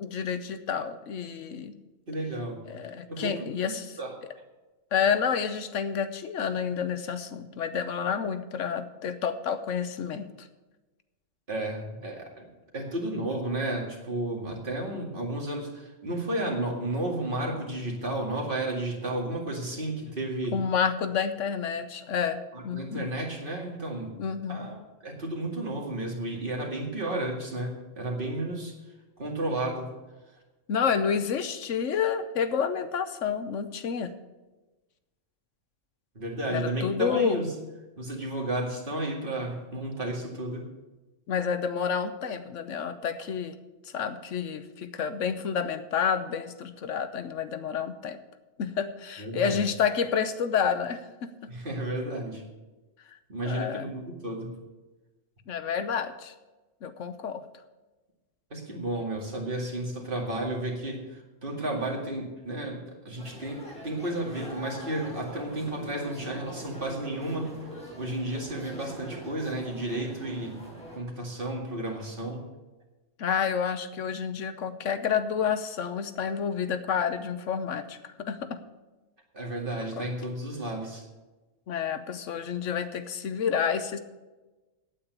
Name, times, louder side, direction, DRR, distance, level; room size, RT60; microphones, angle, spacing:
voice 1, 0.0-1.7 2.7-4.0 4.9-10.5 20.5-23.1 24.2-24.6 30.7-34.1 36.5-37.4 41.3-43.6 43.9-48.2 48.6-51.3 53.5-53.8 55.5-56.3 56.8-57.4 73.2-78.6 80.0-80.1 81.7-84.0, left 7 dB, 75° left, 11 dB, 1.1 m, -29 dB
voice 2, 2.1-2.6 3.1-3.7 4.0-4.1 11.5-12.4 12.7-20.6 22.5-24.1 24.5-28.7 29.2-29.9 36.2-37.5 38.0-40.7 49.2-49.6 51.5-52.4 53.3-54.5 58.5-67.5 68.0-70.6 70.9-72.4 79.3-81.0, right 1 dB, 40° right, -1 dB, 2.4 m, -32 dB
sound 1, 63.2-71.0, right 1 dB, 5° left, 4.1 m, -43 dB
8.9 x 8.6 x 8.0 m, 1.1 s
omnidirectional pair, 1.3 m